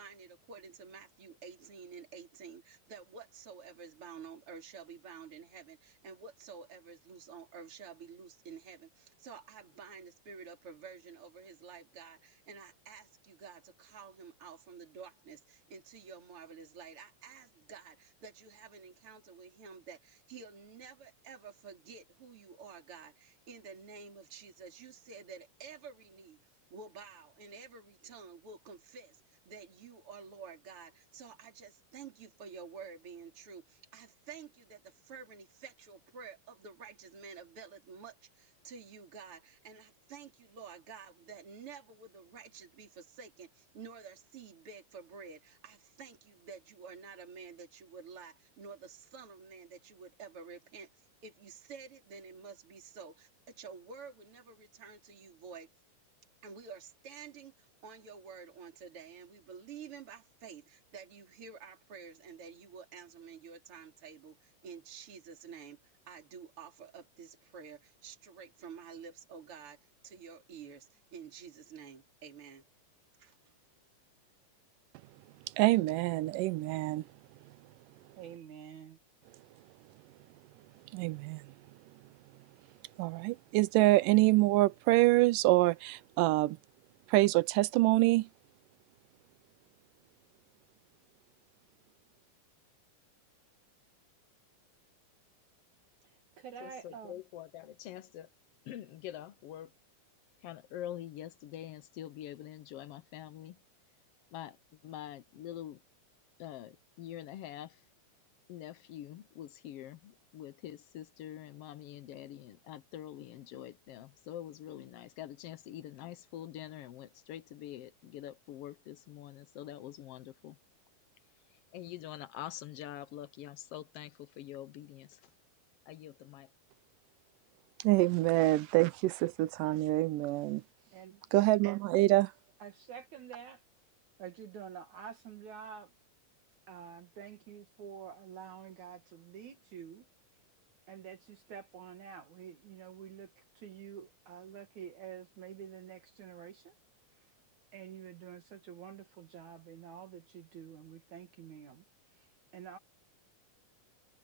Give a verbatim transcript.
it according to Matthew eighteen and eighteen, that whatsoever is bound on earth shall be bound in heaven, and whatsoever is loose on earth shall be loosed in heaven. So I bind the spirit of perversion over his life, God, and I ask you, God, to call him out from the darkness into your marvelous light. I ask, God, that you have an encounter with him, that he'll never, ever forget who you are, God, in the name of Jesus. You said that every knee will bow and every tongue will confess that you are Lord, God. So I just thank you for your word being true. I thank you that the fervent, effectual prayer of the righteous man availeth much to you, God. And I thank you, Lord God, that never will the righteous be forsaken, nor their seed beg for bread. I thank you that you are not a man that you would lie, nor the son of man that you would ever repent. If you said it, then it must be so. That your word would never return to you void. And we are standing on your word on today, and we believe in by faith that you hear our prayers and that you will answer them in your timetable. In Jesus' name, I do offer up this prayer straight from my lips, oh God, to your ears. In Jesus' name, amen. Amen. Amen. Amen. Amen. All right. Is there any more prayers or uh, praise or testimony? Could I? Just so uh, grateful I got a chance to get off work kind of early yesterday and still be able to enjoy my family. My my little uh, year and a half nephew was here with his sister and mommy and daddy, and I thoroughly enjoyed them. So it was really nice. Got a chance to eat a nice full dinner and went straight to bed, get up for work this morning. So that was wonderful. And you're doing an awesome job, Lucky. I'm so thankful for your obedience. I yield the mic. Amen. Thank you, Sister Tanya. Amen. And, Go ahead, Mama Ada. I second that, that you're doing an awesome job. Uh, thank you for allowing God to lead you, and that you step on out. We, you know, we look to you, uh, Lucky, as maybe the next generation, and you are doing such a wonderful job in all that you do, and we thank you, ma'am. And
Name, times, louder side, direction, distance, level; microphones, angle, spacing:
voice 1, 0.0-26.4 26.7-55.7 56.4-72.6 73.2-73.5, right 6 dB, 40° right, 4.2 m, -50 dB
voice 2, 75.6-77.0 80.9-81.4 83.0-86.6 87.1-88.3 127.8-130.6 131.3-132.3, right 19 dB, 85° right, 2.3 m, -26 dB
voice 3, 78.2-79.0 96.0-97.2 130.9-131.2 132.6-133.6 134.2-135.9 136.7-140.1 140.9-146.7 147.2-147.3 147.7-152.8, right 8 dB, 65° right, 2.9 m, -48 dB
voice 4, 96.6-98.3 98.7-99.7 100.4-103.6 104.3-104.6 104.8-105.8 106.4-107.8 108.5-120.6 121.7-125.2 125.9-126.5, left 12 dB, 80° left, 1.3 m, -45 dB
omnidirectional pair, 3.8 m